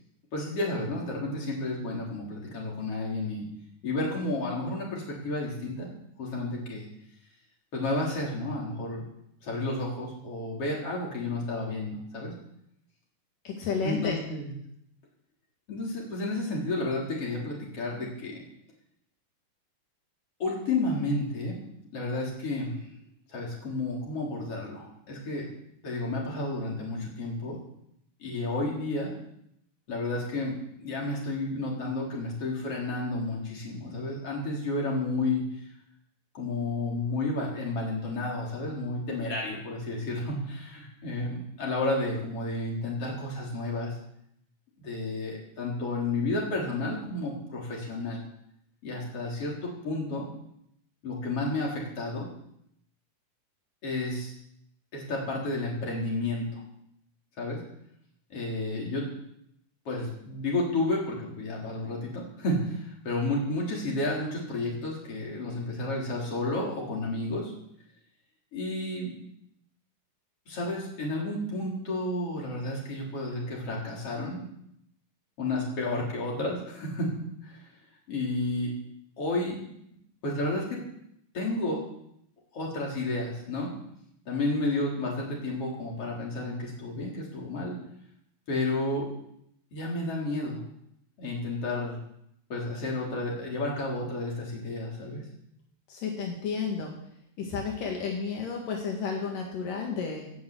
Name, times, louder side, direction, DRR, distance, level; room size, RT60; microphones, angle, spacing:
voice 1, 0.3-3.5 3.8-5.9 6.2-6.9 7.7-9.0 9.4-12.3 13.8-14.5 15.7-18.4 20.4-21.6 21.9-22.8 23.3-25.5 25.8-27.6 28.2-29.1 29.9-35.5 36.3-44.0 44.8-48.2 48.8-50.3 51.0-52.3 53.8-54.3 54.9-56.6 57.4-57.6 58.3-59.1 59.9-67.5 68.5-69.1 70.5-74.4 75.4-77.1 77.4-77.6 78.1-78.7 79.2-79.6 80.2-80.8 81.3-81.8 82.5-83.7 84.3-87.8 88.5-89.1 89.7-90.6 91.2-92.0 92.5-95.2, left 2 dB, 45° left, -3 dB, 4.8 m, -31 dB
voice 2, 13.5-14.2 95.9-96.9 97.4-100.3, left 5 dB, 80° left, 0 dB, 3.6 m, -32 dB
17.5 x 7.2 x 8.0 m, 0.75 s
omnidirectional pair, 3.8 m